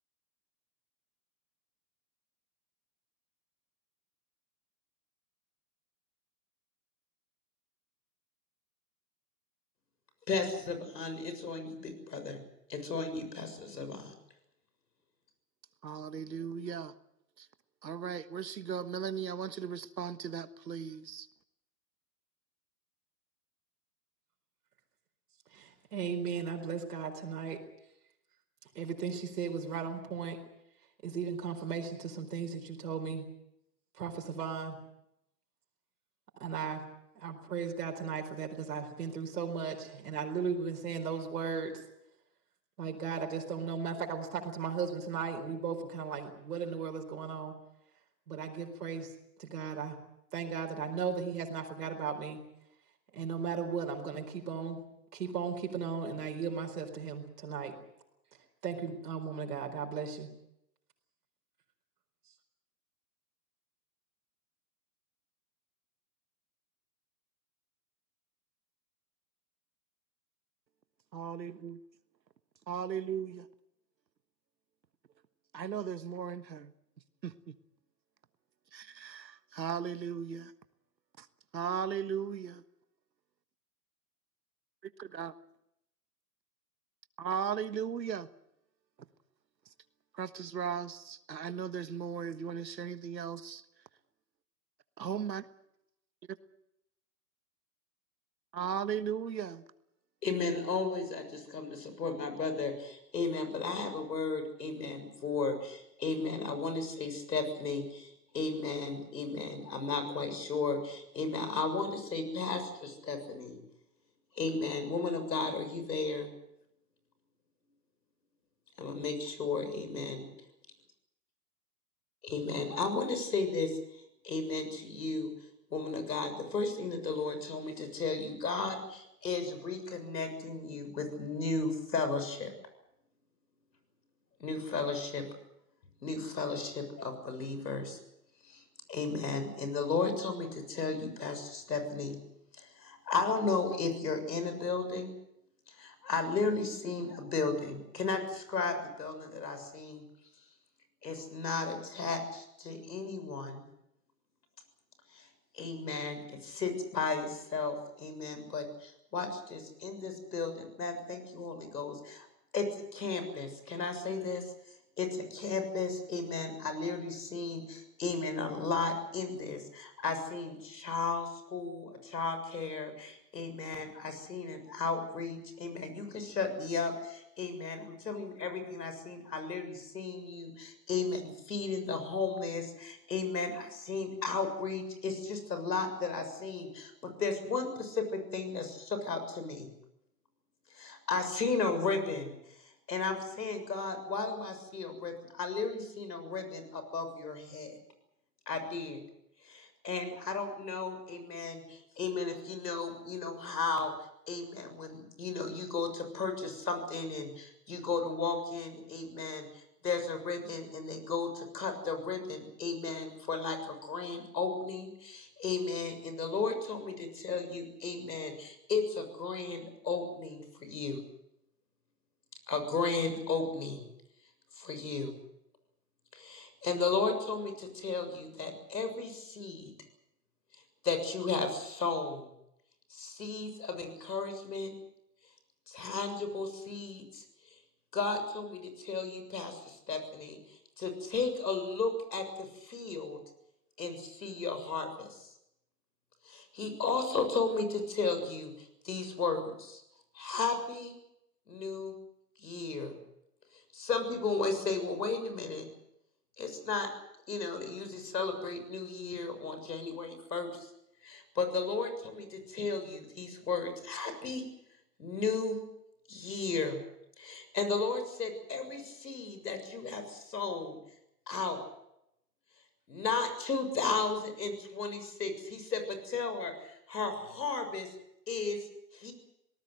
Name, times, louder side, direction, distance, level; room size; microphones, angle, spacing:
voice 1, 10.3-12.4 12.7-14.1 100.2-108.1 108.3-113.6 114.4-116.3 118.8-120.3 122.2-123.8 124.2-125.3 125.7-132.5 134.4-135.2 136.0-138.0 138.5-138.6 138.9-142.2 142.6-145.1 145.7-150.0 151.0-153.6 155.1-155.3 155.5-162.3 162.5-164.4 165.0-189.7 190.7-192.4 192.9-197.8 198.5-199.0 199.5-203.9 204.3-209.5 209.8-221.0 222.5-223.8 224.6-225.1 226.1-229.7 230.8-232.3 232.9-234.7 235.7-237.2 237.9-240.4 240.8-243.2 243.8-245.3 246.3-248.5 248.8-249.8 250.2-250.9 251.5-251.9 252.4-253.0 253.7-255.7 256.4-256.9 257.3-260.7 261.0-264.4 265.0-265.6 266.1-266.8 267.2-270.8 271.3-271.6 272.9-277.9 278.3-278.6 278.9-279.1, left 4 dB, 80° left, 7.1 m, -34 dB
voice 2, 15.8-16.9 17.8-21.3 71.1-71.8 72.7-73.5 75.5-76.7 77.2-77.5 78.7-80.5 81.2-81.3 81.5-82.6 85.0-85.3 87.2-88.3 90.2-93.6 95.0-95.5 98.5-99.6, right 8 dB, 90° right, 1.6 m, -37 dB
voice 3, 25.5-27.6 28.7-30.4 31.0-33.3 34.0-34.8 36.4-36.8 37.1-41.8 42.8-47.5 48.3-49.1 49.4-50.0 50.3-52.4 53.1-54.8 55.1-57.7 58.6-60.3, right 6 dB, 70° right, 4.5 m, -36 dB
26.0 x 18.5 x 8.0 m
hypercardioid pair, 135°, 49 cm